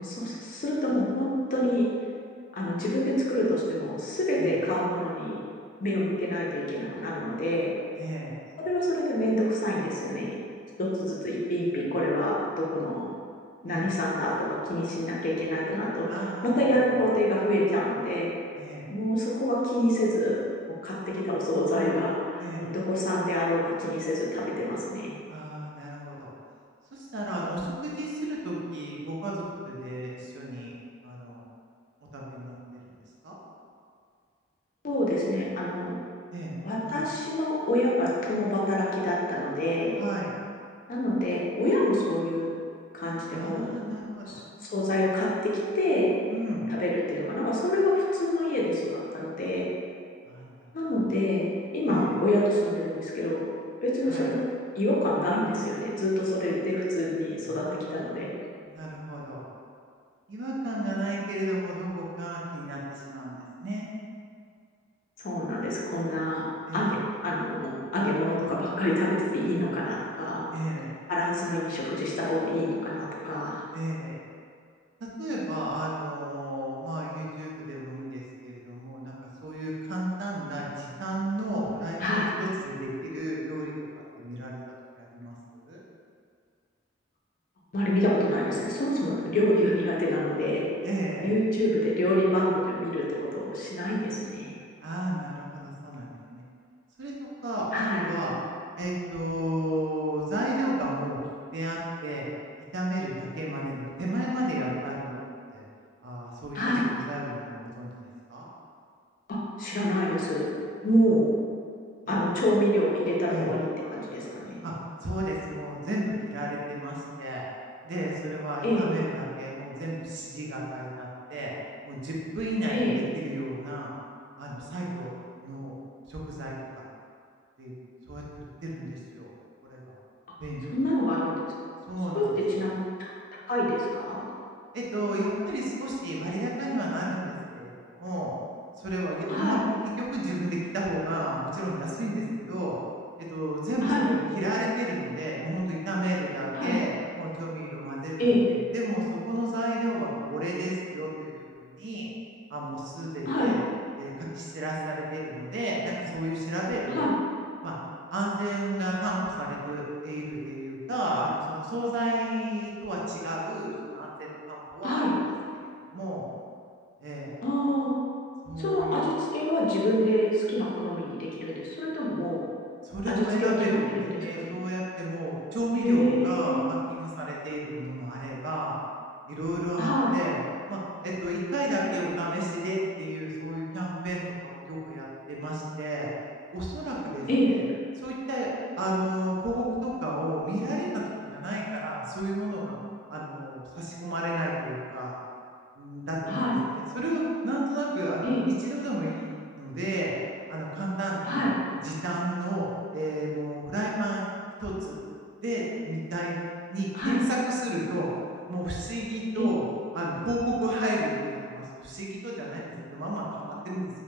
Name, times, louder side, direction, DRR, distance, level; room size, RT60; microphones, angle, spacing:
voice 1, 0.0-1.9 2.5-5.4 5.8-7.7 8.6-10.3 10.8-13.1 13.6-18.3 18.9-20.4 20.8-25.1 34.8-35.9 36.6-39.9 40.9-42.5 42.9-43.7 44.3-46.1 46.7-49.7 50.7-53.5 53.8-54.4 54.8-58.3 65.2-66.4 66.7-67.0 67.2-70.4 71.1-73.6 82.0-82.3 87.7-90.7 91.2-94.6 97.7-98.1 106.5-106.8 109.3-110.5 110.8-111.3 112.1-114.6 118.6-118.8 122.7-123.0 130.7-131.4 132.1-132.7 133.0-133.1 133.5-134.2 139.3-139.6 143.8-144.1 146.5-146.8 148.2-148.5 153.3-153.5 156.9-157.1 164.8-165.1 167.4-167.9 168.6-172.5 173.1-174.6 175.7-176.7 179.8-180.1 187.3-187.6 196.3-196.6 198.2-198.5 201.2-201.6 206.9-207.2 209.4-209.5, left 1 dB, 45° left, -4 dB, 0.4 m, -27 dB
voice 2, 7.9-8.4 13.7-13.9 16.1-16.8 18.5-18.9 22.4-22.7 25.3-26.3 26.9-30.7 31.0-31.4 32.1-32.8 33.2-33.4 36.3-36.6 36.8-37.0 40.0-40.3 43.3-44.4 46.3-46.7 50.3-50.6 51.8-52.1 54.1-54.3 57.4-58.2 58.6-59.4 60.3-63.9 66.7-66.9 70.5-70.9 73.7-74.2 75.0-79.1 79.4-83.9 84.2-84.5 85.0-85.3 85.6-85.8 90.8-91.3 94.8-96.4 97.0-97.6 97.9-98.3 98.8-101.2 101.5-102.3 102.7-105.2 105.5-105.6 106.0-106.6 107.1-107.9 108.3-108.5 112.1-112.2 113.3-113.5 114.6-114.7 115.0-117.5 117.8-121.5 121.8-123.9 124.4-125.1 125.4-125.8 126.1-126.8 127.6-127.7 128.1-129.3 129.6-129.9 130.4-130.6 131.9-132.3 134.7-138.3 138.8-139.6 140.0-142.7 143.2-152.1 152.5-153.6 154.0-157.0 157.6-157.8 158.1-165.0 165.9-166.3 167.0-167.3 168.4-169.1 172.8-178.8 179.3-180.4 180.7-186.1 186.5-187.6 188.0-188.5 188.8-192.8 193.1-195.2 195.8-199.3 199.5-200.1 200.5-201.5 201.8-202.7 202.9-204.2 204.6-205.0 205.4-206.4 206.7-208.1 208.5-209.6 209.9-213.9, right 1 dB, 65° right, -3 dB, 0.4 m, -32 dB
2.2 x 2.0 x 3.0 m, 2.2 s
head